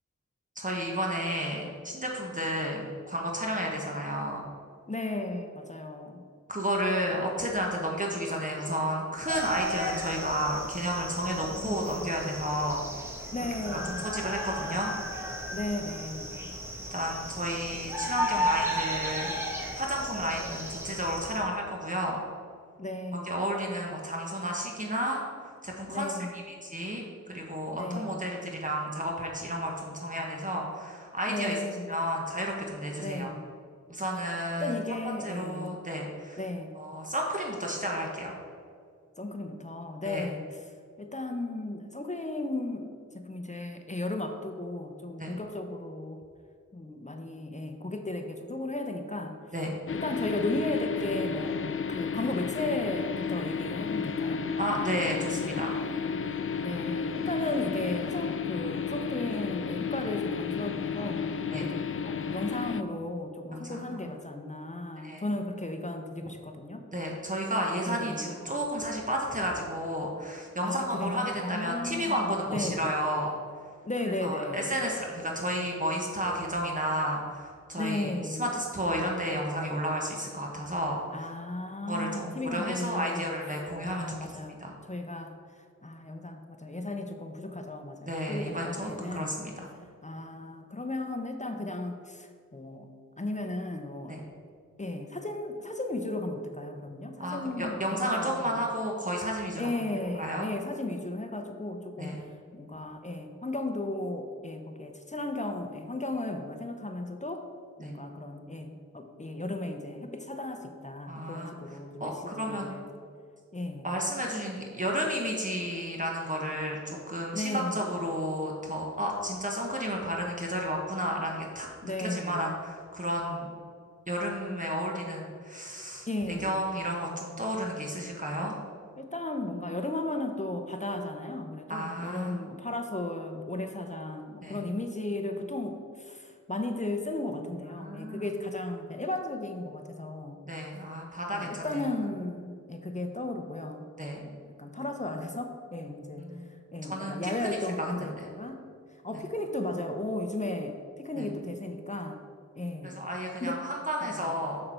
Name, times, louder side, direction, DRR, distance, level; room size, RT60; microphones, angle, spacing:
voice 1, 0.5-4.4 6.5-12.8 13.7-14.9 16.9-19.3 19.7-22.2 23.2-33.3 33.9-34.8 35.2-36.4 36.8-38.4 40.0-40.3 45.2-45.3 49.5-49.8 54.6-55.8 61.5-61.7 63.5-64.1 65.0-65.2 66.9-73.3 74.2-81.3 81.9-84.2 84.4-84.7 88.1-89.5 94.1-94.2 97.2-99.8 100.2-100.5 102.0-102.2 107.8-107.9 111.1-111.5 112.0-112.7 113.8-123.5 124.1-128.6 131.7-132.4 134.4-134.6 137.8-138.2 140.5-141.8 144.0-144.2 146.2-146.5 146.8-147.5 147.8-148.3 151.2-151.3 152.8-154.6, equal, 25° right, -1 dB, 1.2 m, -32 dB
voice 2, 4.9-6.2 11.5-12.1 13.3-14.1 15.5-16.5 22.8-23.4 25.9-26.4 27.7-28.2 31.3-32.0 33.0-33.5 34.6-35.8 36.4-36.8 39.2-40.6 41.0-46.2 46.7-49.4 49.9-51.6 51.9-54.4 54.7-54.9 56.6-61.2 61.6-66.8 67.8-68.3 70.6-72.9 73.8-74.6 77.7-78.5 81.1-83.3 83.8-89.3 90.0-92.9 93.2-94.2 94.8-98.6 99.6-102.1 102.5-107.5 107.8-112.9 113.5-113.9 117.3-117.9 121.8-122.5 126.1-126.6 129.0-140.4 141.3-146.4 146.7-148.6 149.0-152.2 152.5-153.0 153.4-153.6 154.2-154.3, left 2 dB, 25° left, 5 dB, 0.8 m, -35 dB
sound 1, 9.3-21.4, equal, 10° right, 1.2 m, -35 dB
sound 2, 49.9-62.8, left 6 dB, 45° left, 0.4 m, -32 dB
6.6 x 6.6 x 4.4 m, 2.3 s
wide cardioid pair, 50°, 30 cm